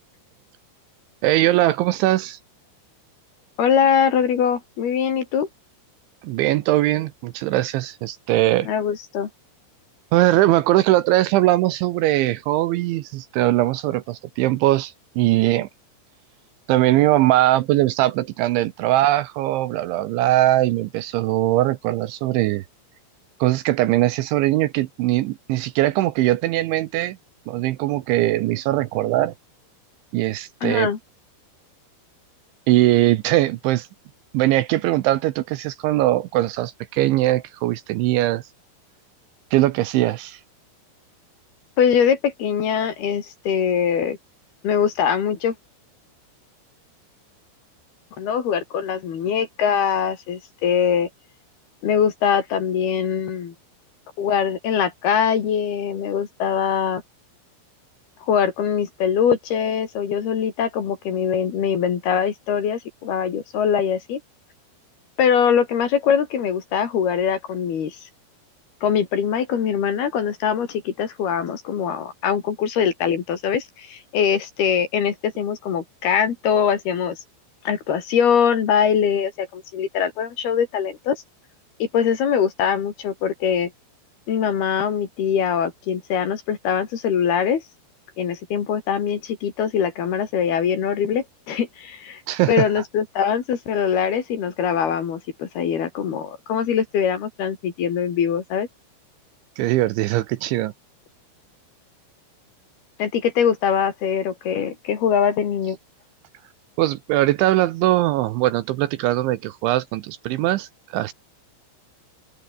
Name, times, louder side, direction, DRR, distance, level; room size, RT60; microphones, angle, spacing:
voice 1, 1.2-2.4 6.2-8.7 10.1-15.7 16.7-22.6 23.4-27.2 27.5-29.3 30.1-30.9 32.7-33.9 34.3-38.4 39.5-40.4 92.3-92.6 99.6-100.7 106.8-111.1, right 16 dB, 75° right, 3.0 m, -20 dB
voice 2, 3.6-5.5 8.6-9.3 30.6-31.0 41.8-44.2 44.6-45.6 48.2-51.1 51.8-53.5 54.2-57.0 58.3-64.2 65.2-68.0 68.8-77.2 77.7-81.2 81.8-83.7 84.3-87.6 88.2-92.2 92.5-98.7 103.0-105.8, left 7 dB, 55° left, 4.2 m, -22 dB
open air
omnidirectional pair, 5.9 m